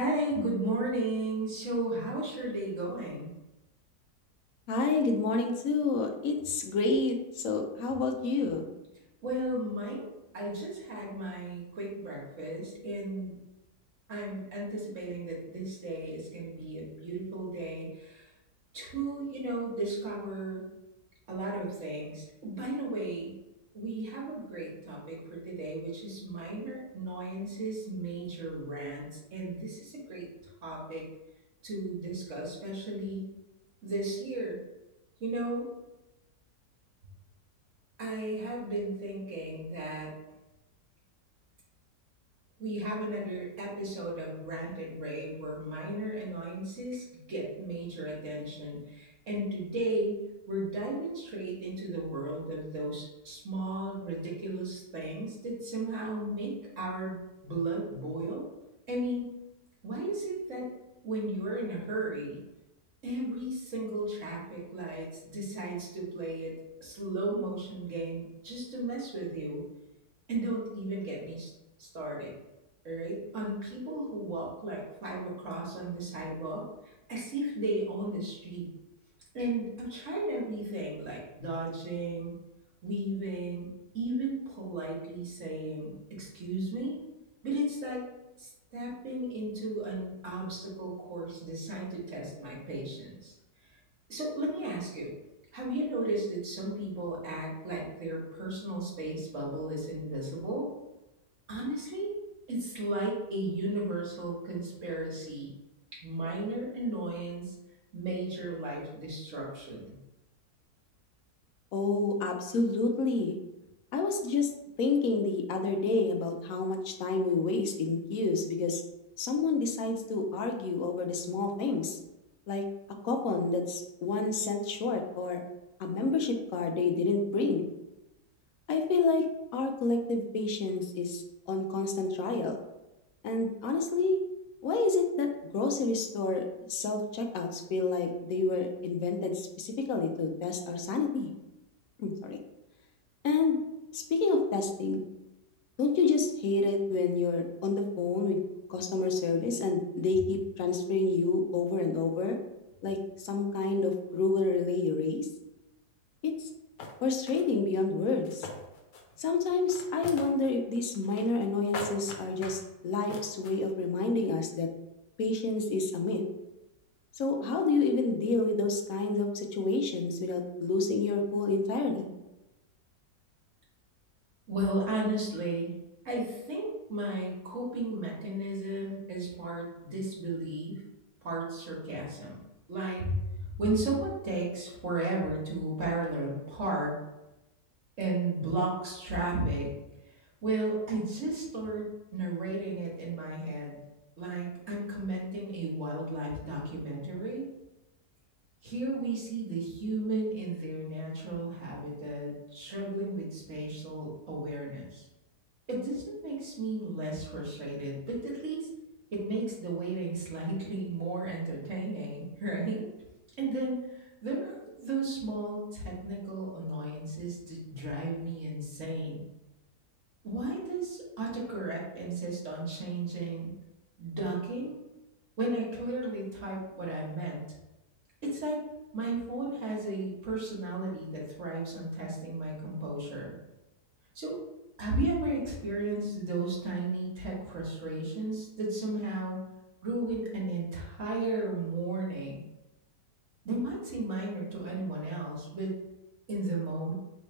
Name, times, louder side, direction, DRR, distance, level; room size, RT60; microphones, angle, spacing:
voice 1, 0.0-3.3 9.2-13.4 14.1-18.3 18.7-20.7 21.3-23.3 23.7-30.2 30.6-31.0 31.6-33.3 33.8-34.6 35.2-35.7 38.0-40.1 42.6-57.1 57.4-58.5 58.9-59.3 59.8-60.7 61.0-62.4 63.0-66.5 66.8-69.6 70.3-71.5 71.8-72.3 72.8-76.7 77.1-78.7 79.3-82.3 82.8-87.0 87.4-88.0 88.4-93.3 94.1-95.1 95.5-100.7 101.5-102.1 102.5-105.5 106.0-107.5 107.9-110.0 174.5-175.7 176.0-180.8 181.2-182.4 182.7-186.9 188.0-189.7 190.1-190.2 190.4-193.8 194.2-197.4 198.6-205.1 205.7-208.7 209.1-212.9 213.4-219.2 220.2-223.5 224.0-224.8 225.4-227.4 228.2-228.6 228.9-233.3 234.1-234.4 234.8-239.4 239.8-242.4 243.4-245.7 246.3-246.9, right 2 dB, 50° right, -3 dB, 1.5 m, -34 dB
voice 2, 4.7-8.7 111.7-113.4 113.9-114.5 114.8-118.8 119.2-122.0 122.5-122.6 123.0-125.4 125.8-127.7 128.7-129.3 129.5-131.2 131.5-132.6 133.2-134.2 134.6-135.3 135.5-136.4 136.7-141.3 142.0-142.4 143.2-143.6 143.9-145.0 145.8-148.4 148.7-152.4 152.8-153.0 153.2-155.3 156.2-156.5 157.0-158.5 159.2-164.7 165.2-166.2 167.2-172.1, left 3 dB, 65° left, 4 dB, 0.9 m, -29 dB
sound 1, 156.4-156.5 156.8-157.4 158.1-159.2 159.5-160.5 160.8-161.5 161.7-162.7 163.1-163.6, left 3 dB, 85° left, 1.3 m, -41 dB
3.4 x 3.1 x 4.2 m, 0.95 s
omnidirectional pair, 1.8 m